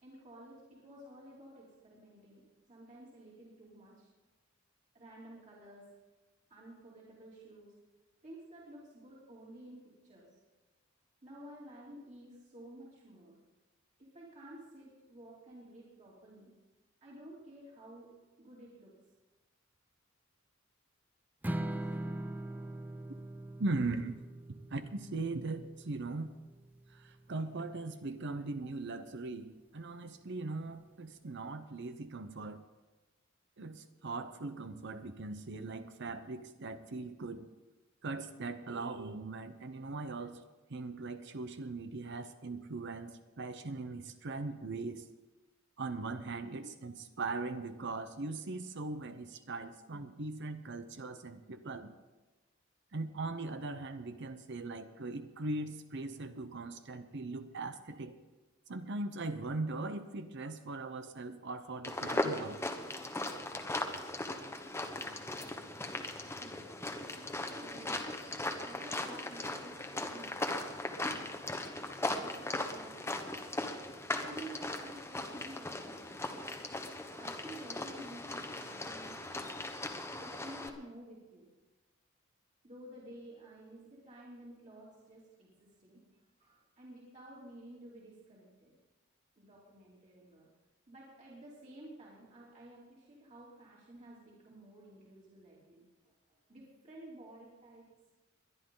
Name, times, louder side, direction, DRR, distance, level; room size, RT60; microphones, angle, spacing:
voice 1, 0.0-2.4 2.7-4.1 4.9-5.8 6.5-7.7 8.2-10.4 11.2-13.4 14.0-16.5 17.0-18.9 21.5-22.1 66.3-66.7 67.1-71.5 72.0-73.5 74.2-76.6 77.2-79.6 80.2-81.5 82.6-88.7 89.4-90.5 90.9-97.9, right 1 dB, 35° right, -6 dB, 3.1 m, -52 dB
Strum, 21.4-27.7, right 1 dB, 10° right, 0.5 m, -42 dB
voice 2, 23.6-24.2 24.7-26.3 26.9-32.6 33.6-37.5 38.0-40.4 40.7-45.0 45.8-51.9 52.9-58.1 58.7-62.6, right 3 dB, 60° right, 9 dB, 0.8 m, -40 dB
sound 1, 61.8-80.7, left 2 dB, 15° left, 1.1 m, -38 dB
21.5 x 11.0 x 3.9 m, 1.2 s
head